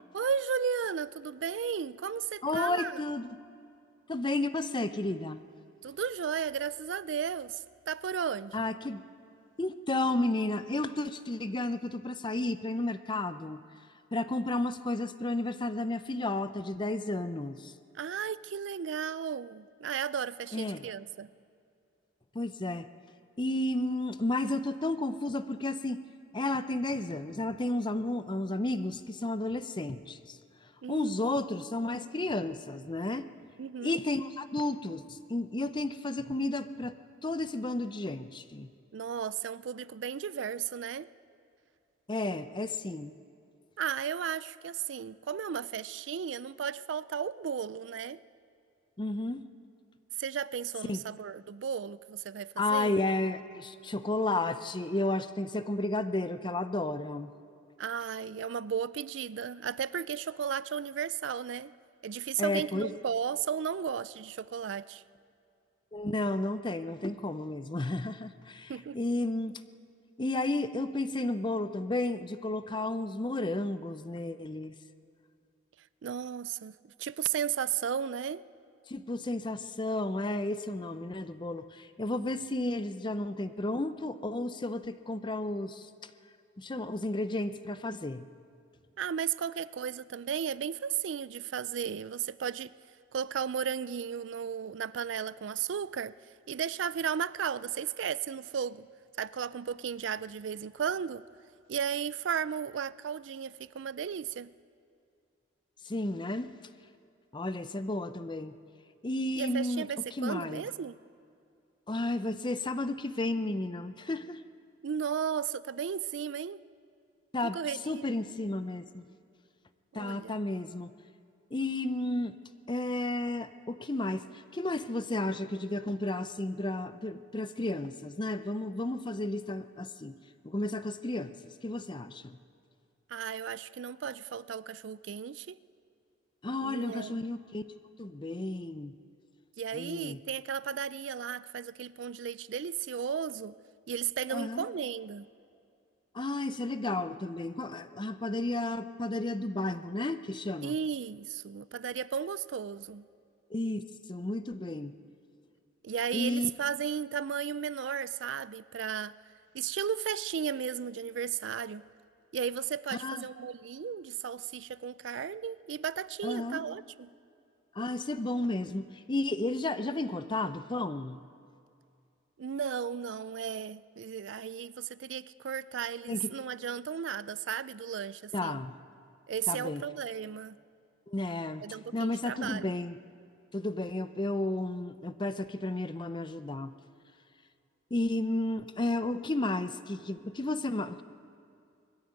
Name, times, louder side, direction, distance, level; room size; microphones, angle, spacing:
voice 1, 0.1-3.0 5.8-8.6 17.9-21.3 30.8-31.4 33.6-34.0 38.9-41.1 43.8-48.2 50.2-53.0 57.8-61.7 62.0-65.0 68.7-69.0 76.0-76.7 77.0-78.4 89.0-92.7 93.1-96.1 96.5-98.9 99.2-101.2 101.7-104.5 109.4-111.0 114.8-116.6 117.5-118.1 119.9-120.4 133.1-135.6 136.6-137.2 139.6-143.5 143.9-145.3 150.6-153.1 155.8-159.1 159.5-161.8 162.3-167.1 172.4-178.6 179.3-180.6 181.6-182.8, right 7 dB, 75° right, 0.4 m, -34 dB
voice 2, 2.4-3.3 4.1-5.4 8.5-9.0 9.6-13.6 14.1-17.7 20.5-20.9 22.3-22.9 23.4-26.0 26.3-30.4 30.9-33.3 33.8-37.0 37.2-38.7 42.1-43.1 49.0-49.4 50.9-51.0 52.6-57.3 62.4-62.9 65.9-69.6 70.2-74.7 78.9-86.1 86.6-88.2 105.8-106.5 107.3-108.6 109.0-109.9 110.2-110.6 111.9-114.4 117.3-117.6 117.9-119.0 119.9-120.9 121.5-122.4 122.7-130.2 130.4-131.3 131.6-132.4 136.4-137.6 138.0-138.9 139.7-140.2 144.3-144.7 146.1-150.7 153.5-153.8 154.1-154.9 156.1-156.5 163.0-163.2 166.2-166.6 167.7-171.2 176.1-176.3 178.3-178.7 179.5-179.8 181.1-181.6 181.9-183.0 183.5-186.7 187.9-191.0, left 2 dB, 25° left, 0.6 m, -32 dB
20.5 x 14.5 x 8.9 m
head